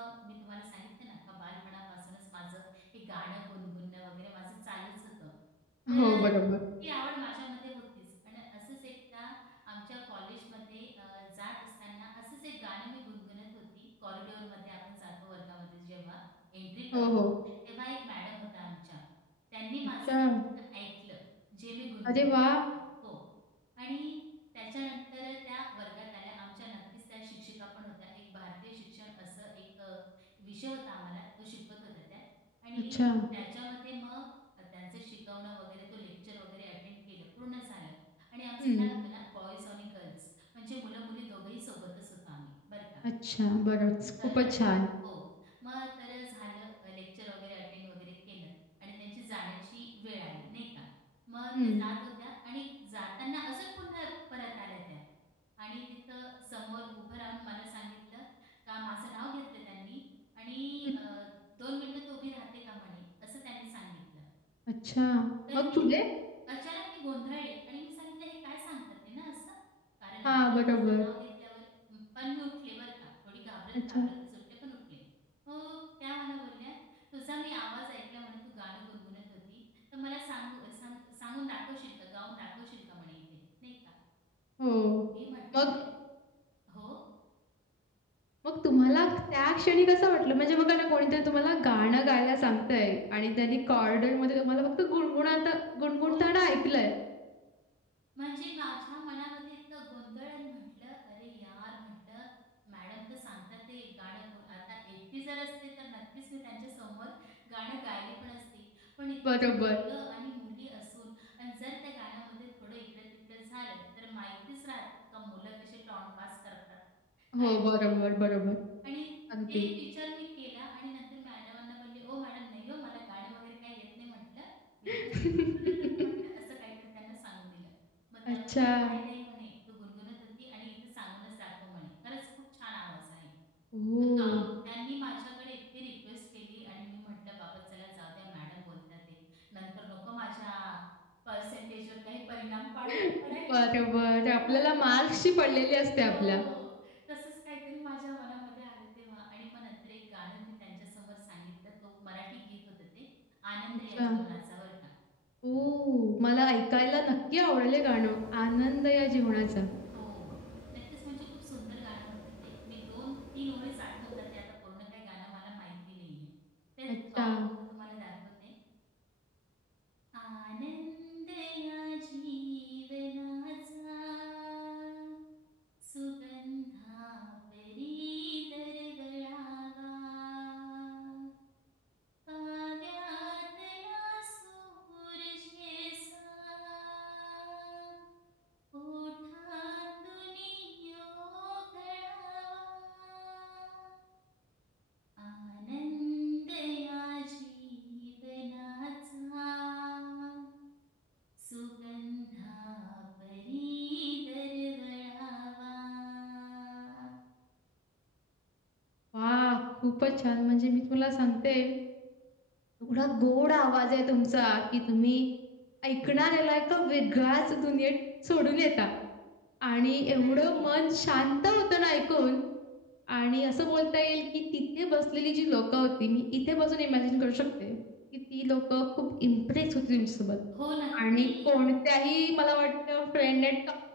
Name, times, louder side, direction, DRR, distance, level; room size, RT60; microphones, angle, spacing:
voice 1, 0.0-5.3 5.9-6.3 6.8-16.2 16.5-17.3 17.6-19.0 19.5-20.2 20.7-21.2 21.5-23.2 23.8-24.2 24.5-26.8 27.1-32.2 32.6-33.0 33.3-34.3 34.6-37.9 38.3-40.1 40.5-43.0 44.2-44.5 45.0-48.5 48.8-50.8 51.3-55.0 55.6-60.0 60.3-64.2 65.5-65.8 66.5-69.4 70.0-75.0 75.5-79.6 79.9-83.9 85.1-85.8 86.7-87.0 96.0-96.3 98.2-102.2 102.7-114.8 115.1-116.8 117.4-117.5 118.8-119.1 119.5-124.5 124.8-125.1 125.6-127.7 128.1-132.2 132.6-133.3 134.2-140.8 141.3-143.6 144.4-144.7 146.0-153.0 153.4-154.9 159.9-160.4 160.7-166.3 166.8-167.4 167.7-168.5 170.1-175.2 175.8-181.3 182.3-187.9 188.7-193.9 195.2-200.5 201.4-207.2 219.7-219.8 220.2-220.6 230.5-231.6, right 1 dB, 45° right, -6 dB, 2.3 m, -45 dB
voice 2, 5.9-6.6 16.9-17.3 20.1-20.4 22.1-22.7 32.9-33.3 38.6-38.9 43.2-44.9 51.5-51.8 64.8-65.3 65.5-66.0 70.2-71.1 73.9-74.1 84.6-85.0 85.5-85.7 88.4-96.9 109.2-109.8 117.3-118.6 119.3-119.7 124.9-125.6 128.3-129.0 133.7-134.4 142.9-143.1 143.5-146.4 154.0-154.2 155.4-159.7 166.9-167.5 209.1-211.8 212.8-215.3 215.8-217.9 218.2-219.0 219.6-222.4 223.1-227.8 228.1-230.4 230.9-233.7, left 2 dB, 50° left, 5 dB, 1.2 m, -27 dB
sound 1, 157.8-164.4, equal, 5° left, 4.7 m, -49 dB
18.0 x 9.5 x 3.3 m, 1.2 s
head